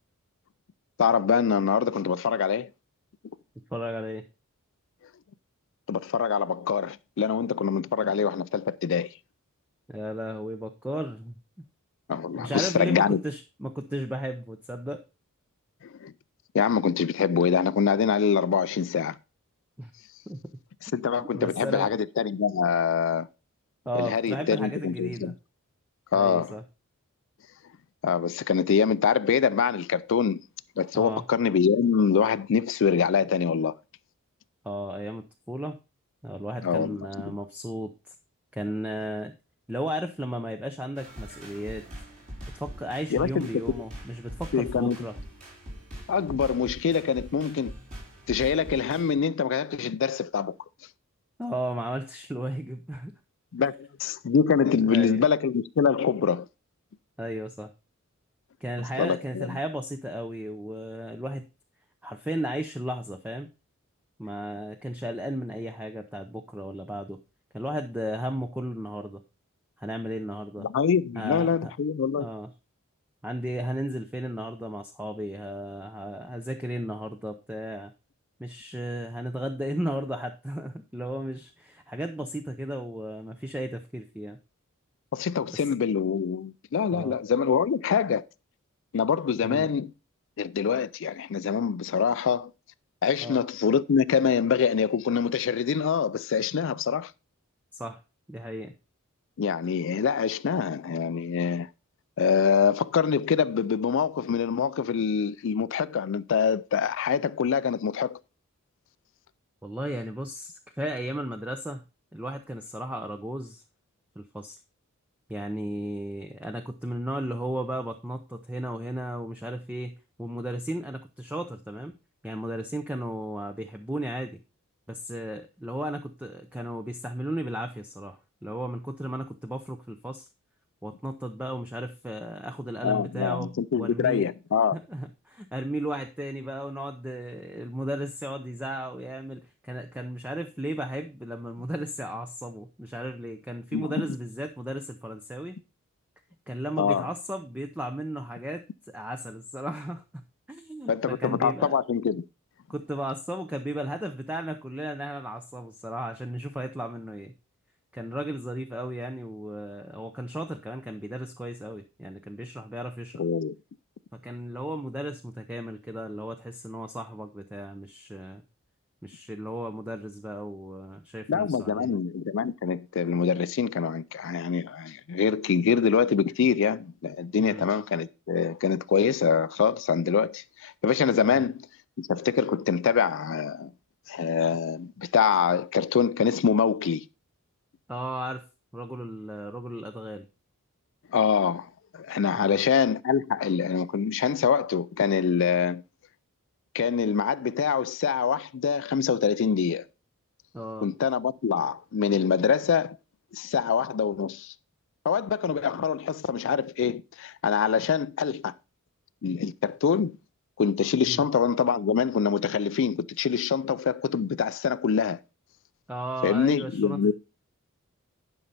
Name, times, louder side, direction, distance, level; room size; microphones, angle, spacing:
voice 1, 1.0-2.7 5.9-9.1 12.1-13.2 15.8-16.1 16.5-19.2 20.8-23.3 23.9-25.3 26.1-26.5 28.0-30.4 30.8-33.7 36.6-37.0 37.2-37.4 43.1-43.5 44.5-45.0 46.1-47.7 48.3-50.5 53.5-56.5 59.0-59.6 70.6-72.3 85.1-88.2 88.9-89.9 90.4-92.5 93.0-97.1 99.4-101.7 102.2-108.2 132.8-134.8 143.7-144.0 146.8-147.1 150.9-152.2 163.2-163.5 171.3-181.7 182.0-183.7 184.1-187.0 191.1-191.7 191.9-195.8 196.7-199.8 200.8-203.0 203.3-204.5 205.1-208.5 209.2-210.2 210.6-215.2 216.2-217.1, left 7 dB, 60° left, 0.4 m, -25 dB
voice 2, 3.7-4.2 9.9-11.4 12.4-15.0 19.8-19.9 20.3-20.4 21.3-21.9 23.9-25.3 26.1-26.6 30.9-31.2 34.6-35.8 36.2-38.1 38.5-39.3 39.7-41.8 42.4-45.2 51.4-53.1 54.9-55.3 57.2-57.7 58.6-61.4 62.0-63.5 64.2-67.2 67.5-69.2 69.8-70.7 71.1-71.7 72.2-72.5 73.2-77.9 78.4-84.4 85.5-85.6 86.9-87.2 89.4-89.7 93.2-93.4 97.7-98.0 98.3-98.7 109.6-111.8 112.1-113.6 114.2-114.6 115.3-121.9 122.2-124.4 124.9-130.3 130.8-133.5 133.8-134.3 134.7-145.6 146.5-150.2 150.5-151.7 152.7-157.3 157.9-163.2 164.1-168.4 169.0-172.0 177.4-177.6 181.2-181.4 187.9-188.4 188.7-190.3 192.4-192.6 200.5-200.9 211.0-211.2 215.9-217.1, equal, 5° right, 0.6 m, -35 dB
sound 1, 41.0-49.1, equal, 35° right, 4.1 m, -42 dB
11.0 x 5.6 x 4.1 m
head